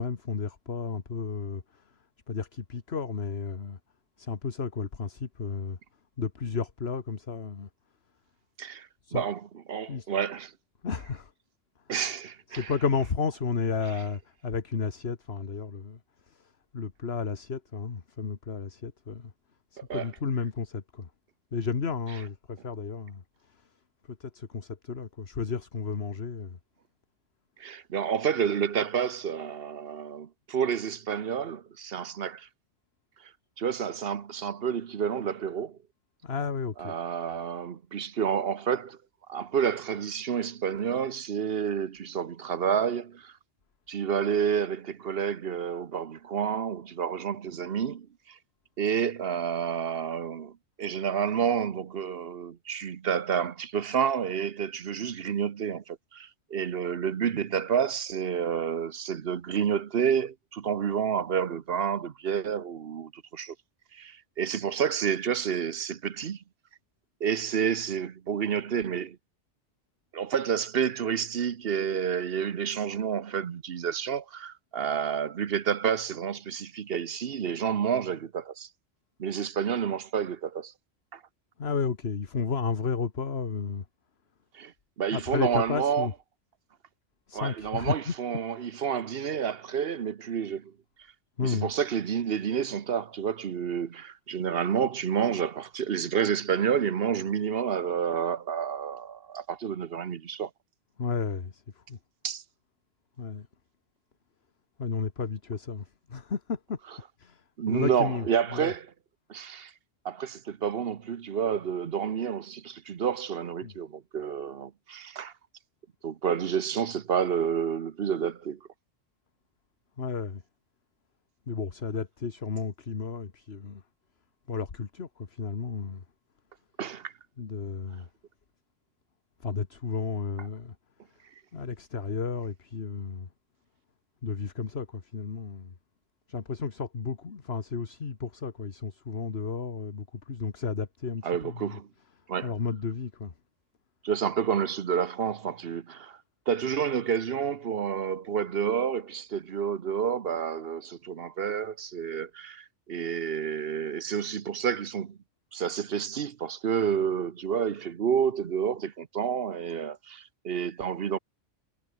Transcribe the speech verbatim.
même font des repas un peu, euh, je vais pas dire qui picorent, mais euh, c'est un peu ça, quoi, le principe euh, de plusieurs plats comme ça. Euh, bah, en, en, ouais. C'est pas comme en France où on est à, avec une assiette, enfin d'ailleurs le, le plat à l'assiette, hein, le fameux plat à l'assiette, euh, c'est pas ouais. du tout le même concept, quoi. Et j'aime bien, hein, je préfère d'ailleurs peut-être ce concept-là, quoi, choisir ce qu'on veut manger. Euh. Mais en fait, le, le tapas, euh, pour les Espagnols, c'est un snack. Tu vois, c'est un, c'est un peu l'équivalent de l'apéro. Ah oui, ok. Euh, puisque en, en fait, un peu la tradition espagnole, c'est tu sors du travail, tu vas aller avec tes collègues euh, au bar du coin ou tu vas rejoindre tes amis et, euh, et généralement donc euh, tu t'as, t'as un petit peu faim et tu veux juste grignoter en fait. Et le, le but des tapas, c'est, euh, c'est de grignoter tout en buvant un verre de vin, de bière ou d'autre chose. Et c'est pour ça que c'est, tu vois, c'est, c'est petit et c'est, c'est pour grignoter. Mais en fait, l'aspect touristique, et il y a eu des changements en fait d'utilisation. Euh, vu que les tapas, c'est vraiment spécifique à ici, les gens mangent avec des tapas. Mais les Espagnols ne mangent pas avec des tapas. Ah ouais, ok. Ils font un vrai repas. Euh... Bah, ils font normalement. Tapas, Ouais, normalement, ils font, ils font un dîner après, mais plus léger. Mmh. C'est pour ça que les, dî- les dîners sont tard. Tu vois, tu, généralement, tu manges à partir. Les vrais Espagnols, ils mangent minimum à, à, à partir de neuf heures trente du soir. Ouais, c'est fou. Ouais. Ouais, nous, on n'est pas habitués à ça. Non. Et après, après, c'est peut-être pas bon non plus, tu vois, de dormir aussi, parce que tu dors sur la nourriture. Donc. Euh... Donc pour la digestion, c'est pas le, le plus adapté, quoi. Ouais, mais bon, c'est adapté sûrement au climat et puis euh, bon, à leur culture, quoi, finalement, euh, de, enfin d'être souvent euh, à l'extérieur et puis euh, de vivre comme ça, quoi, finalement. J'ai l'impression qu'ils sortent beaucoup. Enfin, c'est aussi pour ça, quoi. Ils sont souvent dehors, euh, beaucoup plus, donc c'est adapté un petit ah, peu beaucoup. Ouais. à leur mode de vie, quoi. Tu vois, c'est un peu comme le sud de la France. Enfin, tu as toujours une occasion pour, pour être dehors. Et puis, si tu es dehors, bah, c'est autour d'un verre. C'est... Et... et c'est aussi pour ça qu'ils sont... C'est assez festif parce que, tu vois, il fait beau, tu es dehors, tu es content et et tu as envie d'en...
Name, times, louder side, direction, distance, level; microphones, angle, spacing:
voice 1, 0.0-1.8 2.3-3.8 4.2-5.8 6.2-7.7 9.0-9.3 9.9-10.1 10.8-11.3 12.5-16.0 16.3-19.3 19.7-21.1 21.5-23.2 24.2-26.6 36.2-37.0 81.6-83.8 85.1-86.1 87.3-88.1 91.4-91.7 101.0-101.6 101.9-102.0 103.2-103.5 104.8-106.8 107.2-107.4 107.7-108.3 108.5-108.7 113.6-113.7 120.0-120.4 121.5-123.8 124.5-126.0 127.4-128.1 129.4-130.8 131.5-133.3 134.2-135.7 136.3-141.6 142.4-143.3, left 5 dB, 55° left, 1.8 m, -32 dB
voice 2, 8.6-10.5 11.9-12.7 19.8-20.1 27.6-32.5 33.2-33.3 33.6-35.8 36.8-39.0 39.3-43.3 43.9-48.4 48.8-63.5 63.9-66.4 67.2-69.2 70.1-78.7 79.2-80.7 81.1-81.2 84.5-84.7 85.0-86.1 87.3-90.7 91.4-100.5 102.2-102.4 107.6-108.9 109.3-109.7 110.0-115.3 116.0-118.6 126.8-127.1 141.2-141.9 142.3-142.5 144.0-146.2 146.5-155.2 155.5-161.2, right 7 dB, 55° right, 1.0 m, -29 dB
omnidirectional pair, 1.3 m